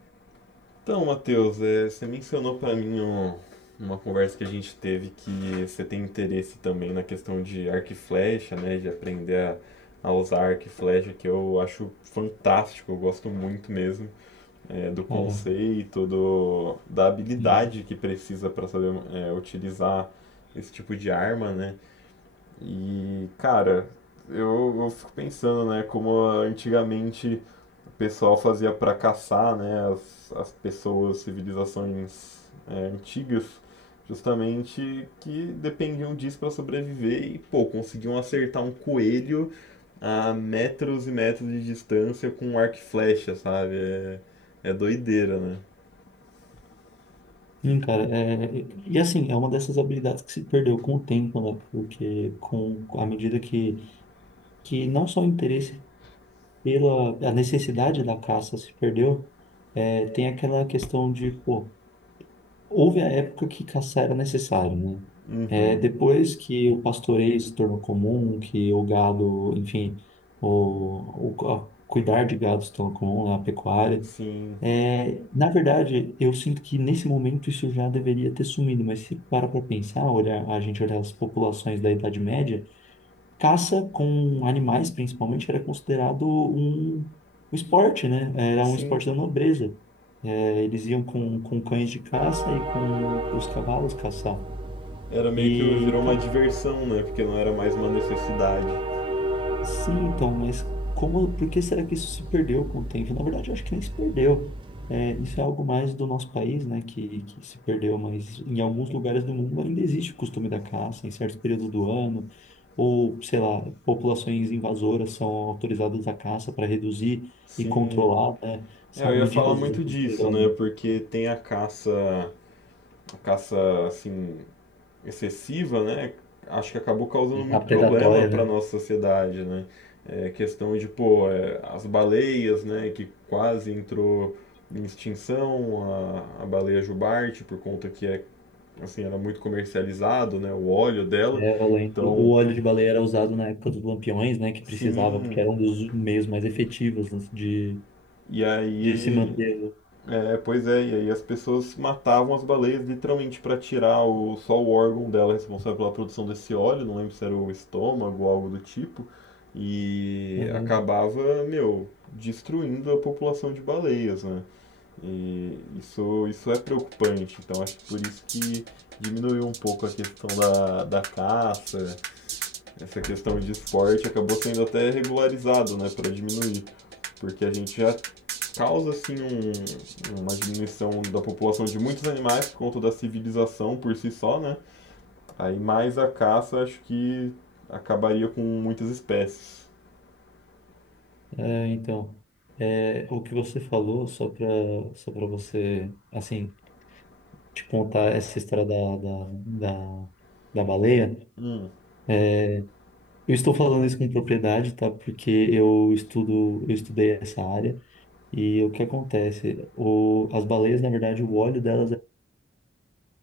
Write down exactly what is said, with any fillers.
Então, Matheus, é, você mencionou para mim um- uma conversa que a gente teve que você tem interesse também na questão de arco e flecha, né? De aprender a, a usar arco e flecha, que eu acho fantástico, eu gosto muito mesmo, é, do Bom, conceito, do, da sim. habilidade que precisa para saber é, utilizar esse tipo de arma, né? E, cara, eu, eu fico pensando, né, como antigamente o pessoal fazia para caçar, né, as, as pessoas, civilizações é, antigas, justamente que dependiam disso para sobreviver e, pô, conseguiam acertar um coelho a metros e metros de distância com um arco e flecha, sabe? É, é doideira, né? Sim, cara, é, e assim, é uma dessas habilidades que se perdeu com o tempo, né? Porque com à medida que, que não só o interesse pela a necessidade da caça se perdeu, é, tem aquela questão de, pô, houve a época que caçar era necessário, né? É, Uhum. depois que o pastoreio se tornou comum, que o gado, enfim, o, o, a- cuidar de gado se tornou comum, né, a pecuária. Sim. É, na verdade, eu sinto que nesse momento isso já deveria ter sumido, mas se para para pensar, olhar, a gente olhar as populações da Idade Média, caça com animais, principalmente, era considerado um, um esporte, né? Era um Sim. esporte da nobreza. É, eles iam com, com cães de caça e com os cavalos caçar. Era meio que E, virou uma ca- diversão, né? Porque não era mais uma necessidade. sim, então, mas como, por que será que isso se perdeu com o tempo? Na verdade, eu acho que nem se perdeu. É, isso é algo mais do nosso país, né, que, que se perdeu, mas em alguns lugares do mundo ainda existe o costume da caça, em certos períodos do ano, ou, sei lá, populações invasoras são autorizadas à caça para reduzir e Sim. controlar, né? É, eu São ia falar medidas muito disso, né? consideradas. Porque tem a caça, a caça assim excessiva, né? Acho que acabou causando A muito problema predatória, para né? nossa sociedade, né? É, questão de, pô, é, as baleias, né? Que quase entrou em extinção, a, a baleia jubarte, por conta que é, assim, era muito comercializado, né? O óleo dela. É, eu lembro. O Então, óleo de baleia era usado na época dos lampiões, né, que precisava, porque sim. era um dos meios mais efetivos, né, de, E de se aí manter. É, pois é, e aí as pessoas matavam as baleias literalmente para tirar o, só o órgão dela responsável pela produção desse óleo, não lembro se era o estômago ou algo do tipo, e Uhum. acabava, meu, destruindo a população de baleias, né? E isso, isso é preocupante, então acho que por isso que diminuiu um pouco a questão da, da caça, essa questão de esporte acabou sendo até regularizado, né, para diminuir, porque a gente já causa assim um- uma diminuição da população de muitos animais por conta da civilização por si só, né? Aí mais a caça acho que acabaria com muitas espécies. É, então, é, o que você falou, só para só para você, assim, te contar essa história da, da, da, da baleia, Hum, eu estou falando isso com propriedade, tá? Porque eu estudo, eu estudei essa área e o que acontece? O, as baleias, na verdade, o óleo delas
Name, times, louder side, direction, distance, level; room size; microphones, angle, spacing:
voice 1, 0.9-3.4 3.8-9.6 10.0-11.9 12.2-14.1 14.7-20.1 20.5-21.7 22.6-23.9 24.3-27.4 28.0-30.0 30.3-32.1 32.7-33.5 34.1-39.6 40.0-44.2 44.6-45.6 65.3-65.8 74.2-74.6 88.8-89.0 95.1-98.8 117.6-118.1 119.0-122.3 123.2-124.4 125.0-126.1 126.5-129.7 130.1-133.1 133.3-134.3 134.7-138.2 138.8-141.4 142.0-142.3 144.8-145.4 148.3-149.4 150.1-158.9 159.5-161.9 162.1-164.4 165.0-168.6 169.0-171.9 173.0-176.7 177.2-178.0 178.6-184.6 185.4-187.3 187.7-189.3 201.4-201.7, left 3 dB, 70° left, 0.9 m, -25 dB
voice 2, 15.1-15.5 17.4-17.6 47.6-53.9 54.6-55.8 56.6-59.3 59.7-61.7 62.7-65.1 65.5-70.0 70.4-74.1 74.6-82.7 83.4-87.2 87.5-89.8 90.2-94.5 95.4-96.2 99.6-104.5 104.9-112.3 112.8-117.3 117.6-118.7 119.0-120.5 127.5-128.5 141.3-147.8 148.8-149.8 160.4-160.8 191.3-192.2 192.6-196.5 197.6-200.1 200.5-201.2 202.1-202.7 203.3-207.8 208.3-212.0, left 1 dB, 40° left, 0.6 m, -24 dB
sound 1, 92.1-105.4, right 1 dB, 30° right, 0.4 m, -31 dB
sound 2, 166.5-182.5, right 8 dB, 65° right, 1.0 m, -36 dB
6.9 x 2.4 x 3.0 m
head